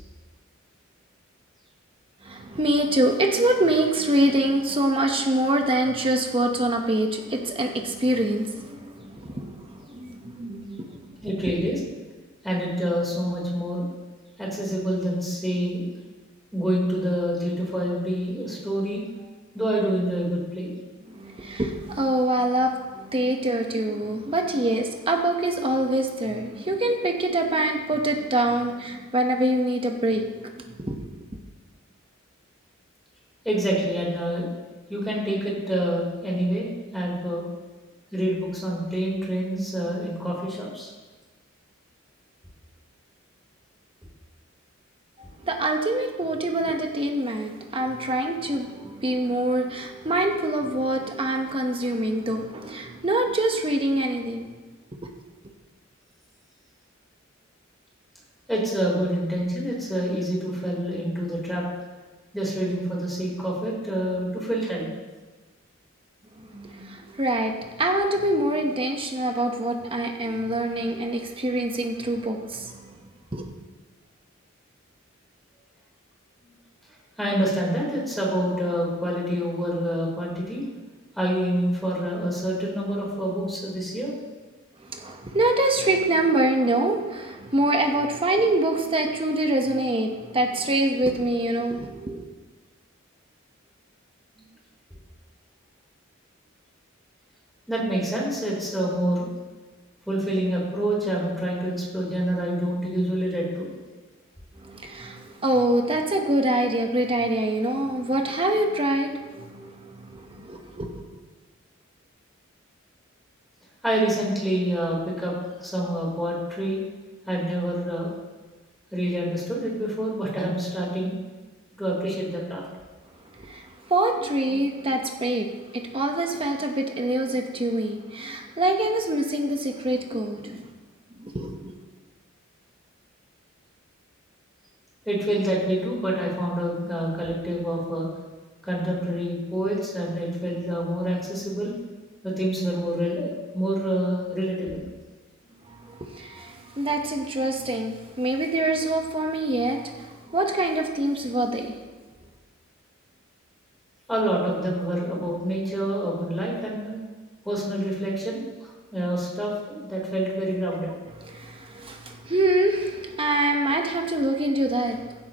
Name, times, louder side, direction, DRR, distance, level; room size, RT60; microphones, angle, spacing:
voice 1, 2.2-11.1 11.4-11.6 21.1-31.2 45.4-54.5 66.4-72.9 73.3-73.5 84.9-92.2 104.6-111.0 123.4-130.7 131.2-131.7 145.7-151.8 161.3-165.2, right 1 dB, 25° right, 3 dB, 1.2 m, -25 dB
voice 2, 11.2-11.8 12.4-13.8 14.4-15.8 16.5-19.0 19.5-20.7 33.4-34.5 34.9-37.5 38.1-40.9 58.5-61.6 62.3-64.9 70.2-70.3 77.2-80.6 81.2-84.1 97.7-99.3 100.1-103.7 113.8-116.8 117.3-118.1 118.9-121.2 121.8-122.6 135.1-138.1 138.6-141.7 142.2-144.8 154.1-157.0 157.4-160.9, right 1 dB, ahead, -5 dB, 4.0 m, -27 dB
16.0 x 11.0 x 3.1 m, 1.3 s
head